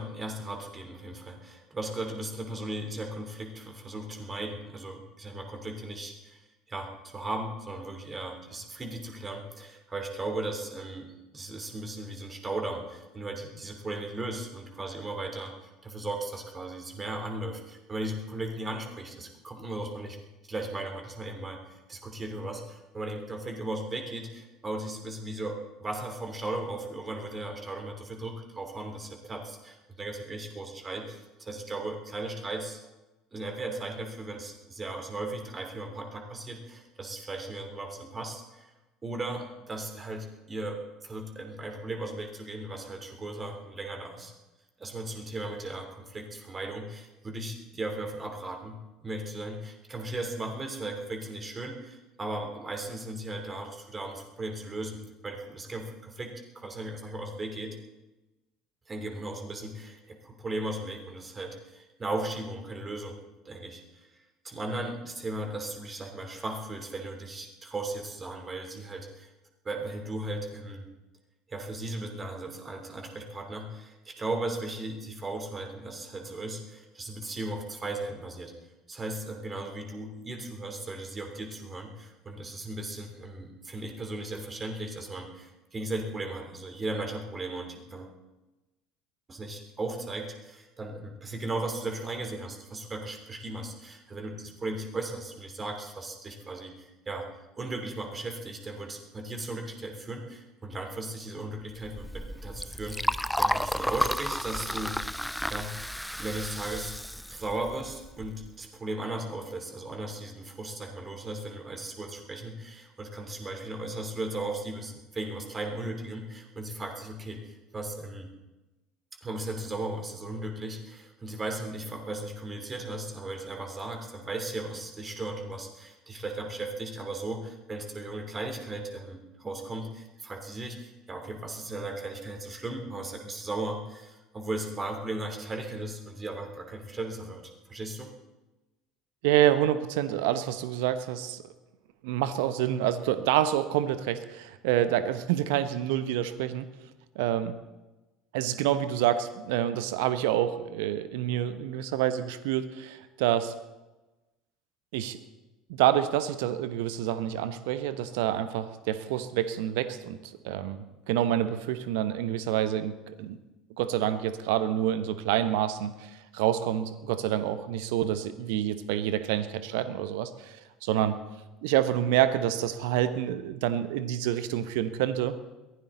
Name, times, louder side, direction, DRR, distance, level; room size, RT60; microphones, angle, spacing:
voice 1, 0.0-6.4 6.7-20.2 20.5-32.8 33.3-38.7 39.0-44.3 44.8-57.8 58.9-63.2 63.5-64.1 64.4-69.3 69.7-70.9 71.5-78.5 78.9-88.2 89.3-97.3 97.6-105.0 105.5-105.7 106.2-106.9 107.3-118.3 119.2-138.1, right 2 dB, 25° right, 4 dB, 3.4 m, -37 dB
Liquid, 101.8-108.5, equal, ahead, 0.5 m, -32 dB
voice 2, 139.2-141.4 142.0-146.7 147.1-147.5 148.3-153.5 154.9-155.2 155.7-163.4 163.8-171.2 171.6-175.4, right 12 dB, 65° right, 12 dB, 1.0 m, -27 dB
22.0 x 16.0 x 4.0 m, 1.1 s
figure-of-eight pair, 65°, 0 cm